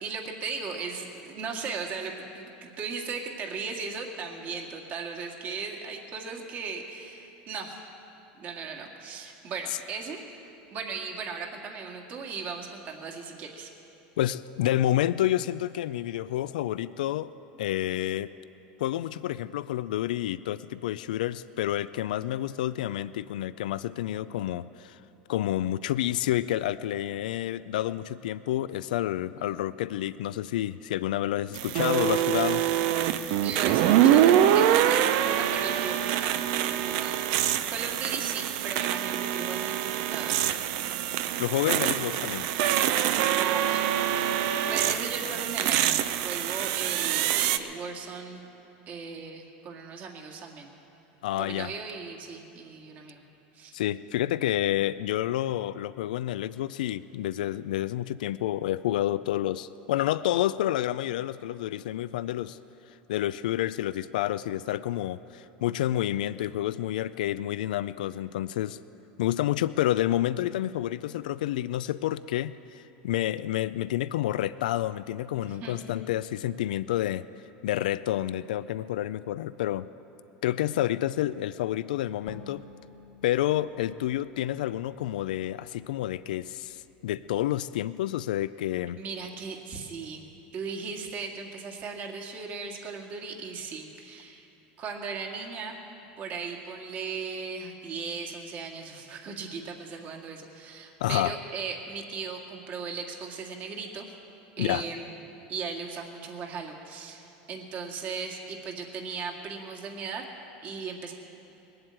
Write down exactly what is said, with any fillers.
Y lo que te digo es, no sé, o sea, lo que tú dijiste de que te ríes y eso también, total, o sea, es que hay cosas que, no, no, no, no, no. Bueno, ese, bueno, y bueno, ahora cuéntame uno tú y vamos contando así si quieres. Pues del momento yo siento que mi videojuego favorito, eh, juego mucho por ejemplo Call of Duty y todo este tipo de shooters, pero el que más me gusta últimamente y con el que más he tenido como, como mucho vicio y que, al que le he dado mucho tiempo es al, al Rocket League. No sé si, si alguna vez lo has escuchado o lo has jugado. Lo he escuchado, Call of Duty sí, pero me imagino que tú juegas en computador. Lo juego en Xbox también. Pues eso yo juego en el iPhone, juego el Warzone eh, con unos amigos también. Ah, Con mi novio ya. y sí, y un amigo. Sí, fíjate que yo lo, lo juego en el Xbox y desde, desde hace mucho tiempo he jugado todos los, bueno, no todos, pero la gran mayoría de los Call of Duty. Soy muy fan de los, de los shooters y los disparos y de estar como mucho en movimiento y juegos muy arcade, muy dinámicos. Entonces, me gusta mucho, pero del momento ahorita mi favorito es el Rocket League. No sé por qué. Me, me, me tiene como retado, me tiene como en un constante así sentimiento de, de reto donde tengo que mejorar y mejorar, pero creo que hasta ahorita es el, el favorito del momento. Pero el tuyo, ¿tienes alguno como de, así como de que es de todos los tiempos? O sea, de que... Mira que sí, tú dijiste, tú empezaste a hablar de shooters, Call of Duty y sí. Cuando era niña, por ahí ponle diez, once años, un poco chiquita para estar jugando eso. Pero Ajá, eh, mi tío compró el Xbox ese negrito ya. eh, y a él le gusta mucho jugar Halo. Entonces, y pues yo tenía primos de mi edad y empecé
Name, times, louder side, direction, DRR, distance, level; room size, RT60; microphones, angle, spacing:
voice 1, 0.0-7.8 8.4-10.2 10.7-13.7 33.4-40.6 43.4-48.5 48.9-50.7 51.4-53.2 53.5-53.8 70.5-70.7 75.4-75.8 89.0-90.3 90.5-94.5 94.8-95.8 96.2-104.1 104.6-105.1 105.5-110.2 110.6-111.1, right 5 dB, 40° right, 2 dB, 2.0 m, -37 dB
voice 2, 14.2-17.3 17.6-18.3 18.8-25.0 25.3-32.6 41.4-42.5 51.2-51.7 53.7-62.6 63.1-68.8 69.2-77.2 77.6-79.9 80.4-82.6 83.2-89.0 101.0-101.4 104.6-104.8, left 13 dB, 90° left, 15 dB, 0.3 m, -29 dB
sound 1, 31.5-47.6, right 11 dB, 65° right, 0.7 m, -25 dB
sound 2, 82.3-85.8, left 3 dB, 20° left, 1.1 m, -52 dB
20.0 x 7.9 x 8.8 m, 2.9 s
supercardioid pair, 130°, 4 cm